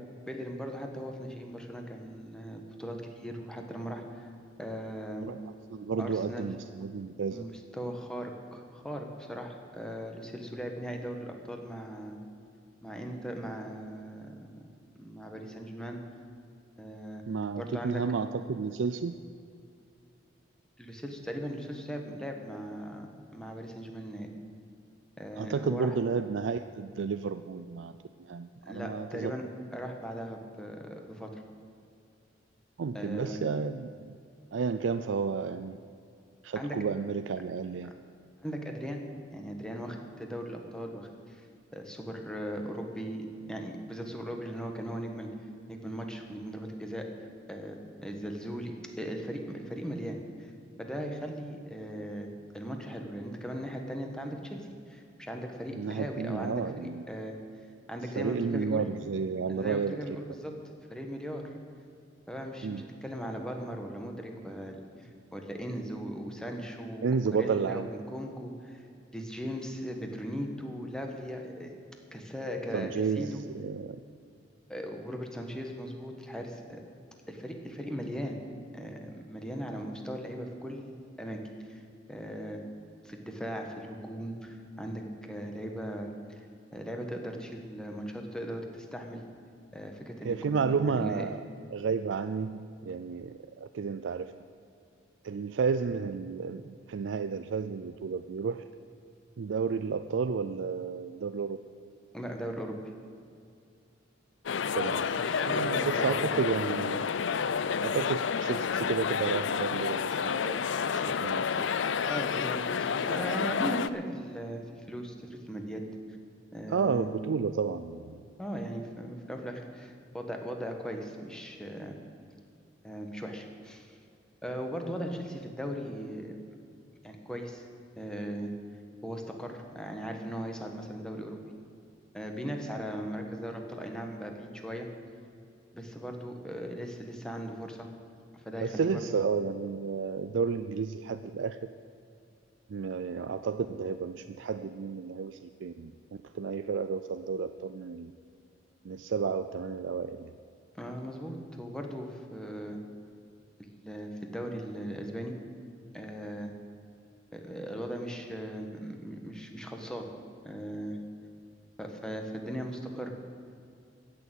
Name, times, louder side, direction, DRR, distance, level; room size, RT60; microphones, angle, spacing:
voice 1, 0.3-4.3 4.6-5.3 6.0-6.5 7.3-12.2 12.8-14.6 15.0-16.0 16.8-17.2 17.6-18.0 20.8-24.3 25.2-26.0 28.6-29.4 29.7-31.4 32.9-33.4 36.5-36.8 38.4-39.0 39.3-41.5 41.7-45.3 45.7-47.1 47.5-50.5 50.8-52.3 52.5-57.4 57.9-58.8 59.5-60.5 60.9-61.5 62.3-67.0 67.3-68.8 69.1-71.7 72.1-73.4 74.7-76.8 77.3-78.4 78.7-81.4 81.7-81.8 82.1-82.6 83.0-86.4 86.7-89.2 89.7-91.2 102.1-102.8 105.2-106.5 112.1-115.8 116.5-117.1 118.4-122.0 122.8-124.0 124.4-126.4 127.0-127.7 128.0-128.5 129.0-131.4 132.1-134.9 135.7-137.9 138.4-139.0 150.7-152.8 153.6-155.3 155.9-156.5 157.3-160.1 160.4-161.0 161.8-163.1, equal, 5° left, 3 dB, 1.4 m, -38 dB
voice 2, 5.7-7.4 17.3-19.1 25.4-27.9 28.2-29.3 32.8-34.2 34.5-35.8 36.4-37.9 55.7-57.0 58.2-60.2 62.6-62.8 67.0-67.9 72.7-74.0 90.2-91.4 91.7-94.3 95.2-98.6 99.4-101.6 104.7-105.1 105.5-107.1 107.8-111.4 116.7-118.2 138.6-141.6 142.7-145.9 146.3-148.1 148.8-150.3, right 5 dB, 75° right, 10 dB, 0.4 m, -32 dB
sound 1, 104.5-113.9, left 6 dB, 70° left, 0.5 m, -30 dB
15.0 x 6.7 x 8.9 m, 2.5 s
head